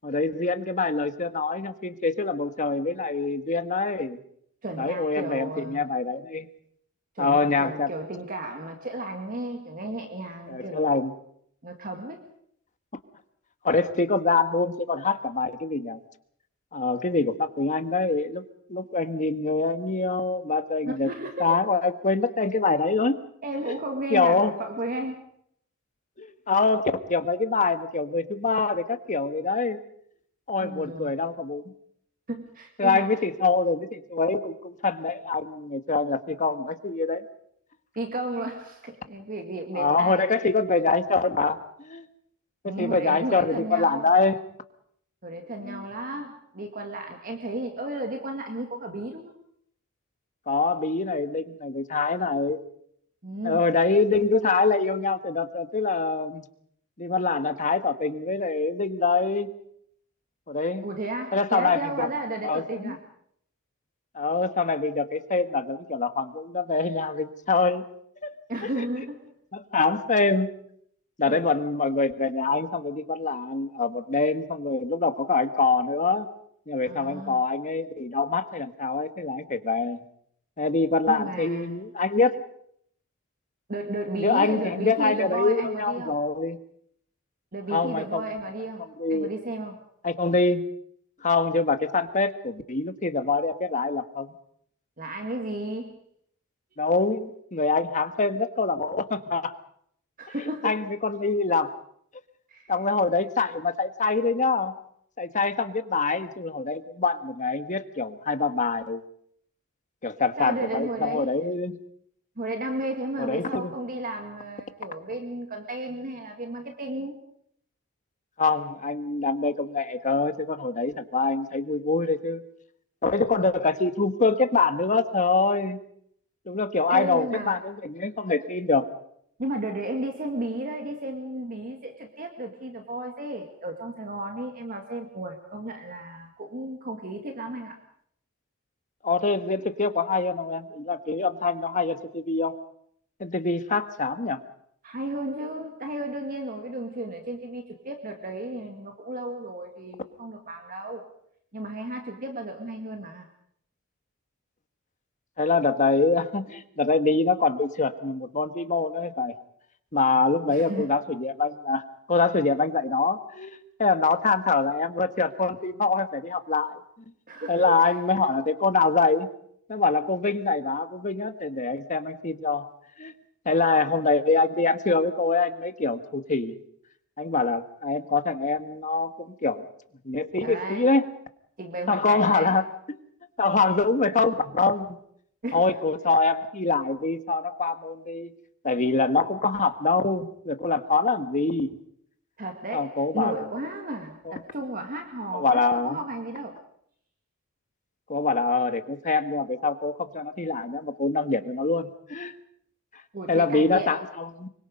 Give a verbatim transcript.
Ở đấy diễn cái bài lời xưa nói trong phim Phía trước là bầu trời với lại Duyên đấy. Chuẩn Đấy, nhạc ôi em về em kiểu chị nghe bài đấy đi. chuẩn Ờ nhạc nhạc kiểu chặt kiểu tình cảm mà chữa lành, nghe kiểu nghe nhẹ nhàng, chữa kiểu lành. nó thấm ấy. Ở đấy chị còn ra album, chị còn hát cả bài cái gì nhỉ? Ờ, cái gì của Phạm Quỳnh Anh đấy, lúc lúc anh nhìn người anh yêu và cho anh được sáng, rồi anh quên mất tên cái bài đấy rồi. Em cũng không nghe nhạc của Kiểu Phạm Quỳnh Anh. ờ kiểu kiểu mấy cái bài mà kiểu người thứ ba thì các kiểu gì đấy. Ôi buồn Ừ. cười đau cả bụng. Thưa anh với chị Sô rồi với chị Chuối cũng cũng thân đấy, anh ngày xưa anh là phi công của các chị đấy. Phi công luôn. Việc việc đến Ờ, hồi đấy các chị còn về nhà anh chơi mà. Các chị về hồi nhà đấy anh hồi chơi đấy thì đi thân con lạn nhau, đây. hồi đấy thân nhau lắm, đi Quan Lạn em thấy thì ơi là đi Quan Lạn mới có cả Bí đúng không? Có Bí này, Đinh này, với Thái này. Ừ. Hồi đấy Đinh với Thái là yêu nhau từ đợt, tức là đi con lạn là Thái tỏ tình với lại Đinh đây. Hồi đấy Ủa thế à? thế là Thế sau á, này thế á, mình hóa được ra là đợt đấy tỏ ở tình à? ờ, sau này mình được cái tên là giống kiểu là Hoàng Dũng đã về nhà mình chơi. Nó thám xem. Đợt đấy mọi, mọi người về nhà anh xong rồi đi con lạn ở một đêm, xong rồi lúc đầu có cả anh Cò nữa, nhưng mà về sau anh Cò À, anh ấy bị đau mắt hay làm sao ấy, thế là anh phải về. Thế đi con nhưng lạn thì mà anh biết, đợt đợt giữa Bí anh thì đợt anh Bí biết hai thi đứa The đấy Voice yêu anh có đi nhau không? rồi. Đợt Bí thi Không, The anh Voice không anh có đi không? không Anh có đi đi, xem không? anh không đi. Không, nhưng mà cái fanpage của Bí lúc thi The Voice đấy em biết là ai lập không? Là anh cái gì? Đâu, người anh hám phim rất câu lạc bộ. Anh với con Ly lập. Xong cái hồi đấy chạy mà chạy say đấy nhá. Chạy say xong viết bài, nói chung là hồi đấy cũng bận, một ngày anh viết kiểu hai ba bài, kiểu sàn Sao sàn đợt của đấy vậy. hồi Xong hồi đấy đấy hồi đấy đam mê thế mà hồi về đấy sau không đi làm ờ, kiểu bên content hay là bên marketing? không, anh đam mê công nghệ cơ, chứ còn hồi đấy chẳng qua anh thấy vui vui thôi chứ. Hồi đấy còn được cả chị Thu Phương kết bạn nữa, trời ơi. Đúng là kiểu Ê, idol nhưng kết bạn mà với mình ấy, không thể tin được. nhưng mà đợt đấy em đi xem Bí đấy, đi xem Bí diễn trực tiếp đợt thi The Voice ấy ở trong Sài Gòn ấy, em vào xem, ui công nhận là cũng không khí thích lắm anh ạ. Ờ thế diễn trực tiếp có hay hơn không em? Ý là cái âm thanh nó hay hơn trên ti vi không? Trên ti vi phát chán nhỉ? Hay hơn chứ, hay hơn đương nhiên rồi, cái đường truyền ở trên ti vi trực tiếp đợt đấy thì nó cũng lâu rồi thì không được bằng đâu, nhưng mà hay hát trực tiếp bao giờ cũng hay hơn mà. Thế là đợt đấy đợt đấy Bí nó còn bị trượt một môn vĩ mô nữa hay phải. Mà lúc đấy là cô giáo chủ nhiệm anh là cô giáo chủ nhiệm anh dạy nó. Thế là nó than thở là em vừa trượt môn vĩ mô em phải đi học lại. Thế là anh mới hỏi là thế cô nào dạy? Nó bảo là cô Vinh dạy mà, cô Vinh á, để, để anh xem anh xin cho. Thế là hôm đấy thì anh đi ăn trưa với cô ấy, anh mới kiểu thủ thỉ. Anh bảo là à, em có thằng em nó cũng kiểu nghệ sĩ nghệ sĩ Đấy, đấy. trình bày Xong hoàn cô cảnh bảo đấy. là sao Hoàng Dũng phải không? Bảo không. Thôi cô cho em thi lại đi, cho nó qua môn đi. Tại vì là nó cũng có học đâu, rồi cô làm khó làm gì. Thật đấy, Xong cô bảo lười là quá mà, cô, tập trung vào hát cô hò bảo chứ không có là học hành gì đâu. cô bảo là ờ để cô xem, nhưng mà về sau cô không cho nó thi lại nữa, mà cô nâng điểm cho nó luôn. Ủa Thế thế là Bí đã diễn tặng xong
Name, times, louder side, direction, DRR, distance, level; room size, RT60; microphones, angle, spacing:
voice 1, 0.0-4.2 4.8-6.5 7.2-7.9 10.5-11.1 13.6-16.0 16.7-18.4 18.7-21.1 21.4-23.2 23.7-23.8 24.1-24.7 26.2-29.8 30.5-31.6 32.8-37.2 39.7-42.1 42.6-44.4 45.6-45.8 50.5-52.6 53.4-56.4 57.0-59.5 60.5-60.8 61.3-62.1 62.4-62.9 64.1-67.9 68.2-68.3 69.5-70.5 71.2-76.3 76.7-80.0 80.6-82.4 84.2-86.6 87.7-88.2 89.0-89.3 90.0-90.6 91.2-94.3 96.8-99.5 100.6-101.8 102.7-104.7 105.2-109.0 110.0-111.8 113.2-113.7 118.4-122.4 123.0-125.8 126.5-128.9 139.0-142.5 143.2-144.4 155.4-159.3 159.9-166.8 167.5-169.3 169.7-172.7 173.0-173.1 173.4-176.6 177.2-179.6 180.0-181.1 181.9-183.0 183.4-185.0 185.5-188.3 188.6-191.7 192.7-193.5 194.2-194.3 195.3-196.0 198.1-202.3 203.3-204.5, left 4 dB, 35° left, 10 dB, 1.4 m, -24 dB
voice 2, 4.6-5.8 7.2-10.9 11.6-12.2 20.8-21.6 23.4-25.3 30.6-31.1 32.3-33.2 38.0-40.3 42.6-44.1 45.2-49.3 53.2-53.6 60.8-63.0 68.5-69.3 71.2-71.4 76.8-77.4 81.1-81.8 83.7-86.1 87.5-89.8 95.0-96.0 100.2-100.8 102.5-102.7 110.4-111.3 112.4-117.2 126.9-127.6 129.4-137.8 144.8-151.1 151.5-153.3 160.5-160.9 167.3-167.9 180.4-180.9 181.6-182.5 185.4-185.7 192.4-196.6 203.1-204.0, right 1 dB, 40° right, 5 dB, 2.1 m, -33 dB
25.5 x 23.5 x 5.3 m, 0.66 s
head